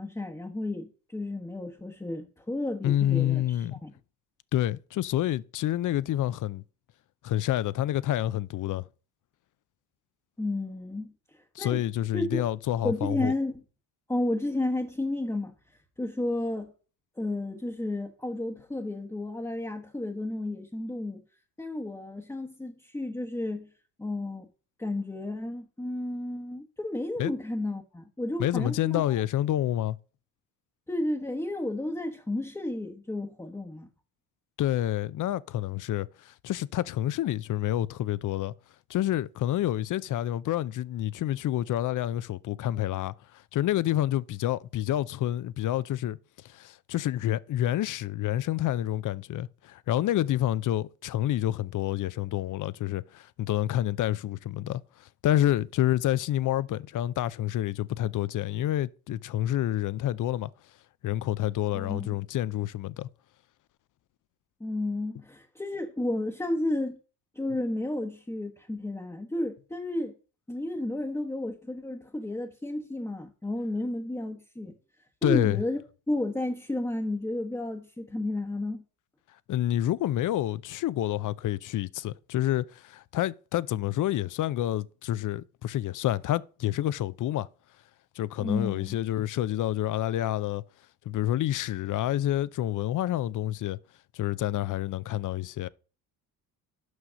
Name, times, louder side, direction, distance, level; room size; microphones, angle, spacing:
voice 1, 0.0-3.9 10.4-11.8 12.1-12.4 12.8-13.5 14.1-15.5 16.0-16.7 17.2-21.2 21.6-23.7 24.0-24.5 24.8-29.2 30.9-33.9 61.7-62.2 64.6-67.0 67.3-70.1 70.5-74.8 75.2-75.8 76.1-78.8 88.4-89.0, left 1 dB, 5° left, 0.9 m, -32 dB
voice 2, 2.8-3.8 4.5-6.6 7.2-8.8 11.6-13.3 27.2-27.3 28.4-30.0 34.6-38.5 38.9-46.2 46.4-60.5 61.0-63.1 75.2-75.6 79.5-87.5 88.2-90.6 91.1-93.8 94.1-95.7, left 13 dB, 50° left, 0.5 m, -28 dB
6.3 x 5.6 x 6.1 m
cardioid pair, 95°, 40 cm